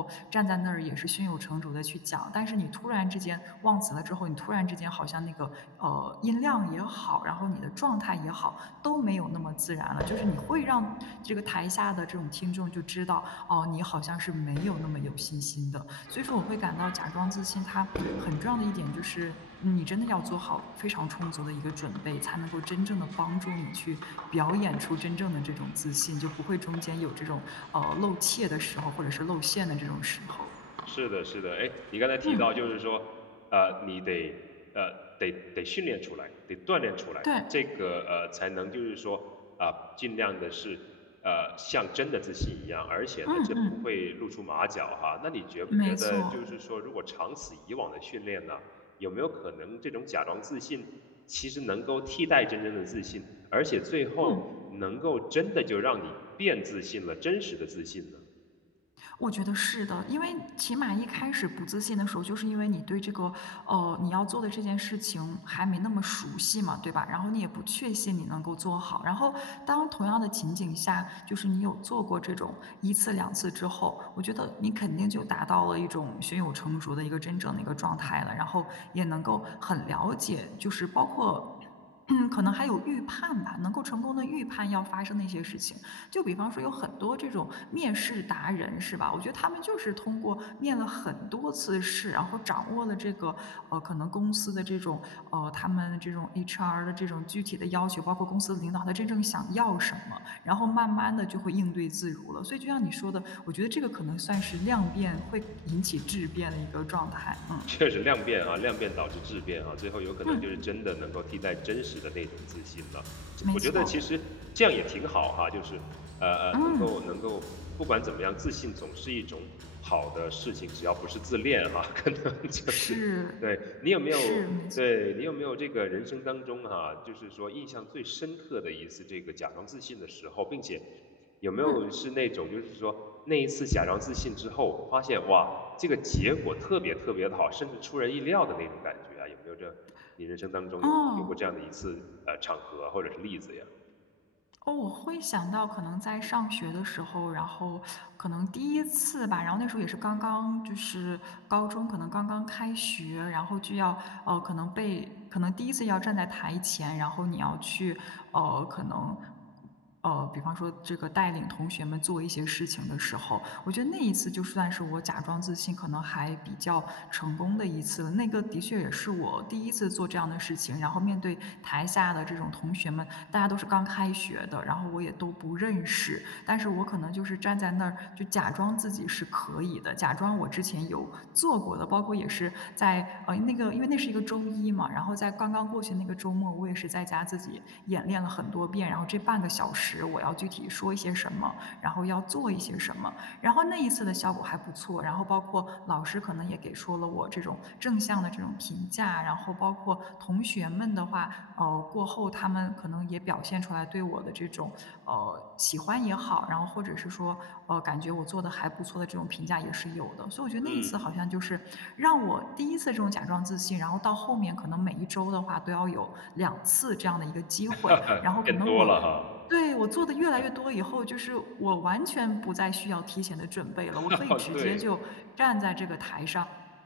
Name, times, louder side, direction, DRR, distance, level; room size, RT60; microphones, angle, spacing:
voice 1, 0.0-30.5 32.2-32.4 37.2-37.5 43.2-43.7 45.7-46.4 54.2-54.4 59.0-81.7 82.1-107.7 110.2-110.5 113.4-113.9 116.5-116.9 122.7-123.4 124.1-124.8 131.6-131.8 140.0-140.1 140.8-141.3 144.6-159.3 160.0-217.9 218.2-218.9 219.5-226.4, left 5 dB, 80° left, 13 dB, 0.6 m, -31 dB
sound 1, 8.5-20.9, equal, 5° right, 7.1 m, -45 dB
sound 2, 16.0-32.7, right 1 dB, 80° right, 3.7 m, -46 dB
voice 2, 30.9-33.0 33.5-34.3 34.7-34.9 35.2-36.3 36.7-39.2 39.6-39.7 40.0-40.8 41.2-43.3 43.8-48.6 49.0-50.8 51.3-53.2 53.5-54.3 54.7-56.1 56.4-58.2 107.7-113.0 113.6-114.2 114.6-115.8 116.2-117.4 117.8-119.5 119.8-123.0 123.4-124.4 124.8-130.8 131.4-132.9 133.3-135.5 135.8-139.7 140.2-140.9 141.4-142.0 142.3-143.6 210.6-210.9 217.7-219.2 223.9-224.8, left 4 dB, 35° left, 4 dB, 0.9 m, -31 dB
sound 3, 104.3-121.8, left 1 dB, 60° right, 5.8 m, -45 dB
24.5 x 19.0 x 9.0 m, 2.4 s
head